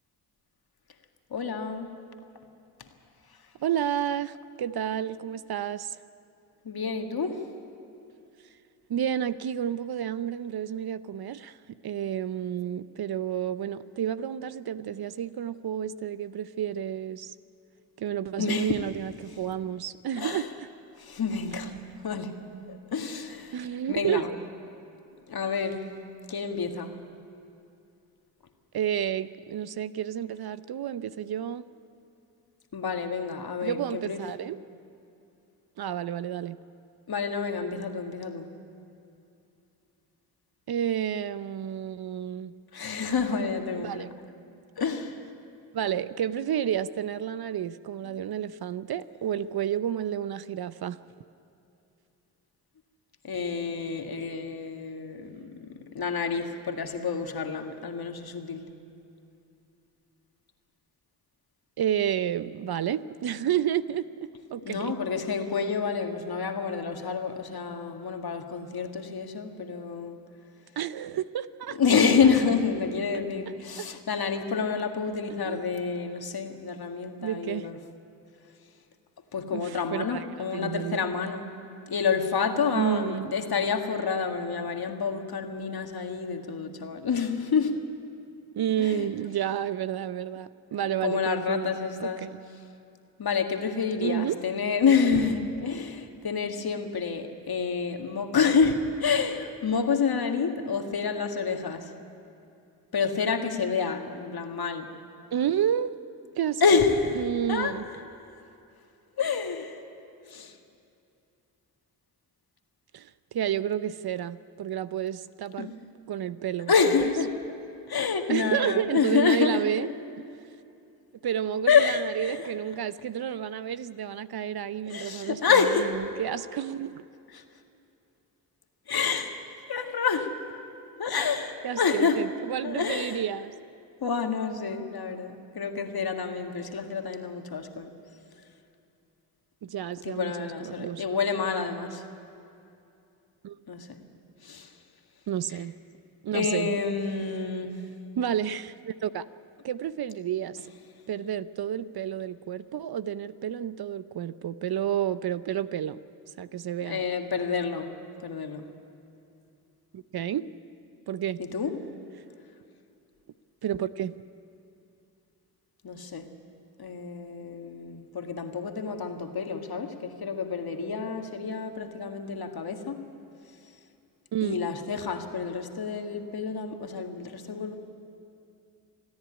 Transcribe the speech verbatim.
Hola, Hola, ¿qué tal? ¿Cómo estás? bien, ¿y tú? Bien, aquí con un poco de hambre, en breves me iré a comer. Em, pero bueno, te iba a preguntar si te apetecía seguir con el juego este de qué prefieres, que me lo pasé muy bien la última vez que jugamos. Venga, vale. Venga, a ver, ¿quién empieza? Eh, no sé, ¿quieres empezar tú? ¿Empiezo yo? Vale, venga, a Yo ver, puedo ¿qué empezar, prefieres? ¿eh? Ah, vale, vale, dale. Vale, no, venga, empieza tú, empieza tú. Em, Vale, ya tengo una. vale. Vale, ¿qué preferirías, tener la nariz como la de un elefante o el cuello como el de una jirafa? Eh, eh, la nariz, porque así puedo usarla, al menos es útil. Eh, vale. Ok. No, porque es que el cuello, vale, pues no voy a comer de los árboles, o sea, bueno, para los conciertos y eso, pero... No, te quiero decir, la nariz por lo menos la puedo utilizar de, no sé, de herramienta ¿De y el olf- qué? pues como otra Pero para mano, que no como una tercera te... mano. Y el olfato, ah, Mm, estaría forrada, porque me llamarían para buscar minas ahí de todo, chaval. mm, ya, es verdad, es verdad. Vale, vale, Como te las ratas entiendo. Ok. estas. Vale, ¿qué preferirías? Ujú. ¿Tener, tener siempre eh, moco- mocos en la nariz o cera en las orejas? Pero cera que se vea, en plan mal. Mm, qué asco. Mm, tía, yo creo que cera, porque la puedes tapar con el pelo, ¿sabes? No, no, Entonces nadie la ve. Pero mocos en la nariz es que nunca, es que te los van a ver y se te van a caer ahí mientras hablas con alguien. Qué asco. Qué asquete. ¿Cuál preferirías? buah, no sé, la verdad. Creo que cera también, pero es que la cera también da mucho asco. ¿Eh? Ya, es que da Tipo, la mucho de asco las los orejas. Y dos. huele mal además. No sé. No sé, no sé. Em, Vale, me toca. ¿Qué preferirías? ¿Perder todo el pelo del cuerpo o tener pelo en todo el cuerpo? Pelo, pero pelo, pelo. O sea, que se vea. eh, perderlo, perderlo. Ok. ¿Por ¿Y qué? tú? ¿Pero por qué? No sé. Eh, porque tampoco tengo tanto pelo, ¿sabes? Que es que lo que perdería sería prácticamente la cabeza y Mm, las cejas, pero el resto del pelo, tam- o sea, el resto del cuerpo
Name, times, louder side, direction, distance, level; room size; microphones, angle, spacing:
voice 1, 1.3-1.9 6.6-7.4 18.4-18.8 20.2-20.5 21.0-21.8 22.0-22.4 22.7-23.6 23.9-24.3 25.3-25.9 26.3-27.0 32.7-34.2 37.1-38.5 42.7-44.1 44.8-45.3 53.2-58.7 64.7-70.2 71.7-77.8 79.3-81.5 81.9-87.9 88.8-89.1 90.9-92.3 93.2-101.9 102.9-104.9 106.6-107.8 109.2-109.8 110.3-110.6 115.6-115.8 116.7-117.4 117.9-119.9 121.7-122.5 124.9-126.0 127.3-127.4 128.9-129.4 129.7-130.4 131.0-132.3 132.6-133.2 134.0-137.9 140.0-142.0 143.7-144.0 144.4-144.7 146.3-147.8 156.8-158.7 161.4-161.9 165.8-166.3 166.8-173.1 174.4-177.8, left 5 dB, 50° left, 1.9 m, -28 dB
voice 2, 3.6-6.0 8.9-11.6 11.8-17.3 18.0-20.7 23.5-24.3 28.7-31.6 33.6-34.6 35.8-36.6 40.7-42.5 43.8-44.1 45.7-51.0 61.8-64.9 70.8-72.0 73.8-73.9 75.4-75.6 77.2-77.7 79.5-80.2 80.5-81.0 82.7-83.3 88.5-91.7 92.0-92.4 94.0-94.4 105.3-105.9 106.4-106.6 107.2-107.8 112.9-115.7 116.1-116.7 117.0-117.1 118.3-119.9 121.2-127.0 131.6-133.5 139.6-141.0 143.4-143.6 145.3-145.7 146.2-146.8 148.2-149.3 149.6-150.6 151.1-156.0 156.4-157.0 159.9-160.5 161.1-161.4 163.6-164.2 174.3-174.7, right 10 dB, 50° right, 0.7 m, -30 dB
27.5 x 10.5 x 9.8 m
supercardioid pair, 45°, 47 cm